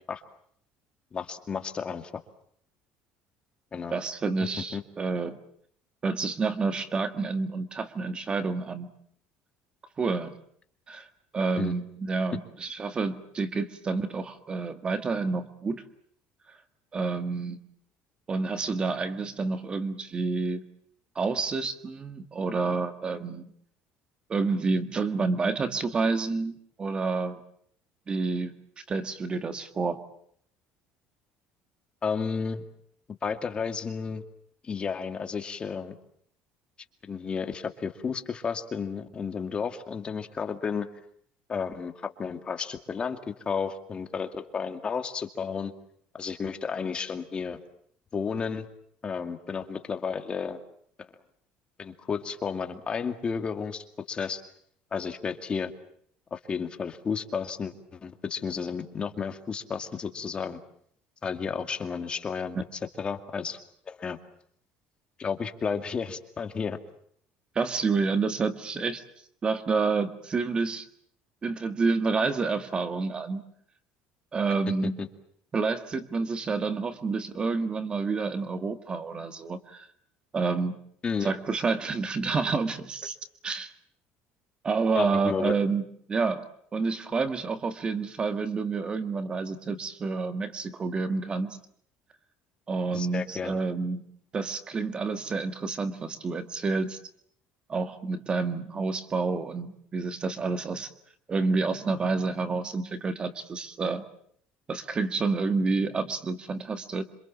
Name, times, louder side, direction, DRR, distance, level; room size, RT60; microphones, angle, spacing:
voice 1, 1.1-2.1 3.7-4.0 4.7-4.8 11.6-11.7 32.0-32.6 33.2-34.2 34.6-36.0 37.0-40.9 41.5-45.7 46.2-47.6 48.1-48.7 49.0-50.6 51.0-51.1 51.8-54.4 54.9-55.7 56.3-60.6 61.2-62.6 63.0-63.6 63.9-64.2 65.2-66.8 74.8-74.9 81.0-81.3 84.9-85.6 92.9-93.6, left 6 dB, 25° left, 7 dB, 2.3 m, -32 dB
voice 2, 3.9-5.4 6.0-8.9 10.0-10.3 10.9-11.1 11.3-15.8 16.5-16.6 16.9-17.6 18.3-20.6 21.1-23.4 24.3-26.5 26.8-27.4 28.1-30.0 67.5-69.0 69.4-70.9 71.4-73.4 74.3-74.9 75.5-79.9 80.3-80.8 81.2-83.2 83.4-83.7 84.6-86.4 86.7-91.6 92.7-94.0 94.3-97.0 97.7-100.9 101.3-104.1 104.7-107.0, right 4 dB, 25° right, 9 dB, 1.7 m, -29 dB
27.0 x 26.0 x 7.4 m, 0.65 s
cardioid pair, 140°, 4 cm